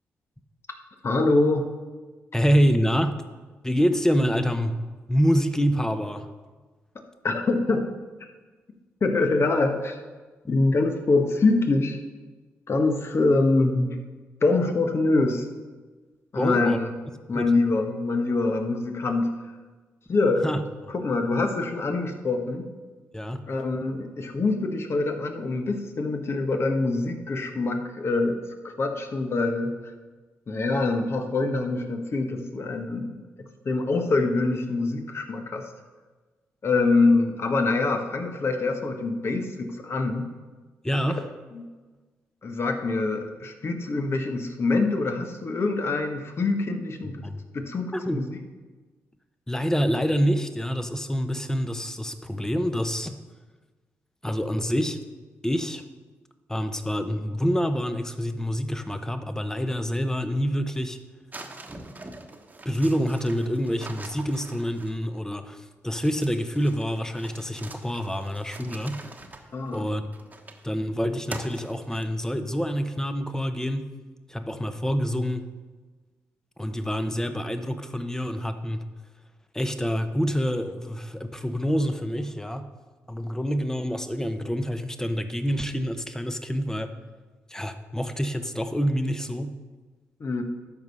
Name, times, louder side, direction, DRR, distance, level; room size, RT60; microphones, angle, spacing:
voice 1, 1.0-1.7 7.2-7.9 9.0-10.0 10.5-12.0 12.7-14.0 14.4-15.5 16.3-16.9 17.3-19.3 20.1-20.5 20.9-22.7 23.5-28.4 28.6-29.9 30.5-33.2 33.6-35.6 36.6-40.3 41.5-41.7 42.4-47.2 47.5-48.4 69.5-69.9 90.2-90.4, left 3 dB, 50° left, 5 dB, 1.3 m, -24 dB
voice 2, 2.3-3.2 3.6-4.8 5.1-6.3 16.4-16.8 17.3-17.5 20.4-20.6 23.1-23.4 40.8-41.3 47.2-47.5 47.9-48.2 49.5-53.2 54.2-55.0 55.4-55.8 56.5-61.0 62.6-69.0 69.7-70.0 70.6-73.9 74.3-75.5 76.6-78.8 79.5-82.7 83.1-86.9 87.5-89.6, equal, 10° left, 9 dB, 0.9 m, -26 dB
sound 1, 61.3-65.2 66.0-70.7 71.3-72.3, right 2 dB, 30° right, 1.2 m, -43 dB
12.0 x 4.8 x 5.4 m, 1.3 s
supercardioid pair, 50°, 6 cm